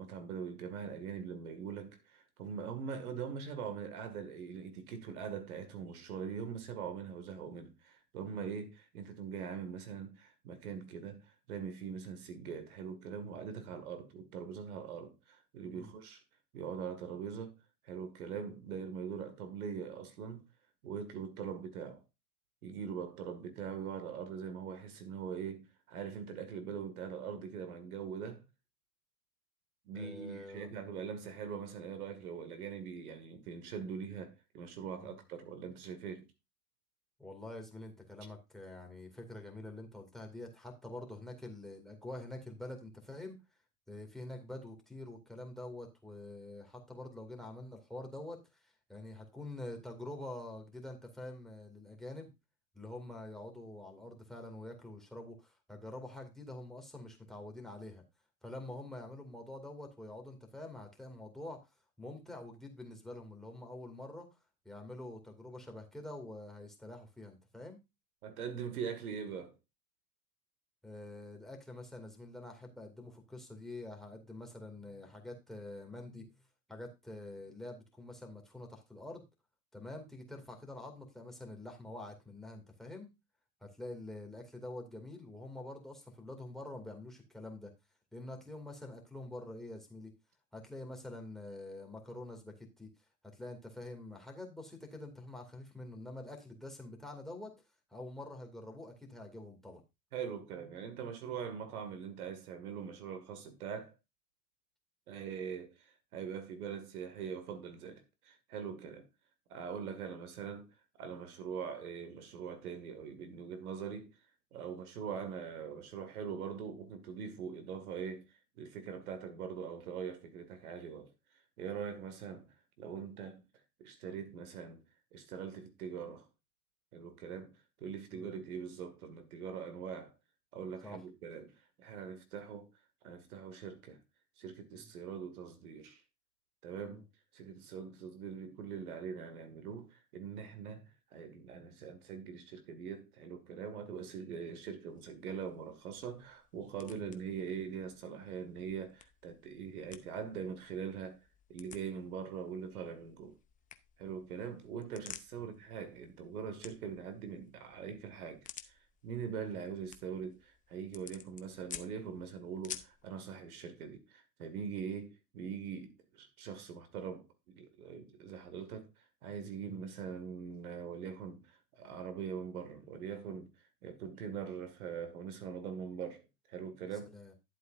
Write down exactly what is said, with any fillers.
المطعم بدوي الجماعة الأجانب لما يجوا لك، هم هم ده هم شبعوا من القعدة ال- الاتيكيت والقعدة بتاعتهم والشغل دي، هم شبعوا منها وزهقوا منها. ده هم إيه، أنت تقوم جاي عامل مثلا مكان كده رامي فيه مثلا سجاد حلو الكلام، وقعدتك على الأرض والترابيزات على الأرض، اللي بيخش بيقعد على ترابيزة حلو الكلام داير ما يدور، طب ليا أصلا، ويطلب الطلب بتاعه، يجيله بقى الطلب بتاعه ويقعد على الأرض زي ما هو، يحس إن هو إيه، عارف أنت الأكل البدوي أنت قاعد على الأرض كده مع الجو ده. دي آه، شايفها هتبقى لمسة حلوة مثلا، ايه رأيك لو الأجانب يعني ممكن ينشدوا ليها لمشروعك أكتر، ولا أنت شايف ايه؟ والله يا زميلي انت كلامك يعني فكرة جميلة اللي انت قلتها ديت. حتى برضه هناك ال- الأجواء هناك البلد انت فاهم. آه، في هناك بدو كتير والكلام دوت. وحتى برضه لو جينا عملنا الحوار دوت يعني هتكون تجربة جديدة انت فاهم آه، للأجانب اللي هم يقعدوا على الأرض فعلا وياكلوا ويشربوا. يجربوا حاجة جديدة هم أصلا مش متعودين عليها. فلما هم يعملوا الموضوع دوت ويقعدوا انت فاهم هتلاقي الموضوع ممتع وجديد بالنسبة لهم اللي هم أول مرة يعملوا تجربة شبه كده وهيستريحوا فيها انت فاهم. هتقدم فيه أكل ايه بقى؟ آه، الاكل مثلا يا زميلي اللي انا احب اقدمه في القصة دي هقدم مثلا آه، حاجات آه، مندي. حاجات آه، اللي هي بتكون مثلا مدفونة تحت الارض. تمام تيجي ترفع كده العظمة تلاقي مثلا اللحمة وقعت منها انت فاهم. هتلاقي ال- الاكل دوت جميل وهم برضه اصلا في بلادهم بره ما بيعملوش الكلام ده. لان هتلاقيهم مثلا اكلهم بره ايه يا زميلي. هتلاقي مثلا آه، مكرونة سباكيتي. هتلاقي انت فاهم حاجات بسيطة كده انت فاهم على الخفيف منه انما الاكل الدسم بتاعنا دوت اول مرة هيجربوه اكيد هيعجبهم طبعا. حلو الكلام، يعني أنت مشروع المطعم اللي أنت عايز تعمله، المشروع الخاص بتاعك، آه، هيبقى في بلد سياحية يفضل ذلك. حلو الكلام. أقول لك أنا مثلا على مشروع، آه، مشروع تاني أو من وجهة نظري، أو مشروع أنا مشروع حلو برضو ممكن تضيفه إضافة إيه للفكرة بتاعتك برضو، أو تغير فكرتك عادي برضو. إيه رأيك مثلا لو أنت اشتريت مثلا، اشتغلت في التجارة؟ حلو الكلام. تقول لي في تجارة إيه بالظبط؟ طب ما التجارة أنواع. أقول لك حلو صح. الكلام. إحنا هنفتحه هنفتحه شركة شركة استيراد وتصدير. تمام. شركة استيراد وتصدير دي كل اللي علينا هنعملوه إن إحنا هن- هنس- هنسجل الشركة ديت حلو الكلام، وهتبقى سج- شركة مسجلة ومرخصة، وقابلة إن هي إيه، ليها الصلاحية إن هي تت- إيه، يتعدى من خلالها اللي جاي من بره واللي طالع من جوه. حلو الكلام. وانت مش هتستورد حاجة، انت مجرد شركة بتعدي من عليك الحاجة. مين بقى اللي عاوز يستورد؟ هيجي وليكن مثلا وليكن مثلا نقوله انا صاحب الشركة دي، فبيجي ايه، بيجي شخص محترم زي حضرتك، عايز يجيب مثلا وليكن عربية من بره، وليكن كونتينر في في ونيس رمضان من بره. حلو يا الكلام. سلام.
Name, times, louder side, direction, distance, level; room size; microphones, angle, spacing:
voice 1, 0.0-16.2 16.5-17.6 17.8-20.5 20.8-22.0 22.6-28.4 29.9-36.3 68.2-69.5 100.1-103.9 105.1-109.1 109.5-110.7 111.0-114.1 114.5-118.3 118.6-121.1 121.6-123.4 123.8-124.8 125.1-126.3 126.9-130.1 130.5-132.7 133.0-134.0 134.4-136.0 136.6-137.0 137.3-151.2 151.5-153.4 154.0-158.8 159.0-173.5 173.8-176.2 176.5-177.1, right 7 dB, 70° right, 2.0 m, -42 dB
voice 2, 29.9-30.7 35.0-35.2 37.2-43.4 43.9-52.3 52.7-58.0 58.4-61.7 62.0-64.4 64.6-67.8 70.8-76.3 76.7-79.2 79.7-83.1 83.6-87.7 88.1-90.1 90.5-92.9 93.2-97.5 97.9-99.8 128.1-128.3 130.8-131.0 136.8-137.0 147.0-147.1 155.4-155.6 169.6-169.8 177.1-177.3, left 1 dB, ahead, 2.3 m, -46 dB
sound 1, 144.9-163.1, left 8 dB, 15° left, 0.7 m, -54 dB
11.5 x 7.9 x 2.6 m
hypercardioid pair, 105°, 46 cm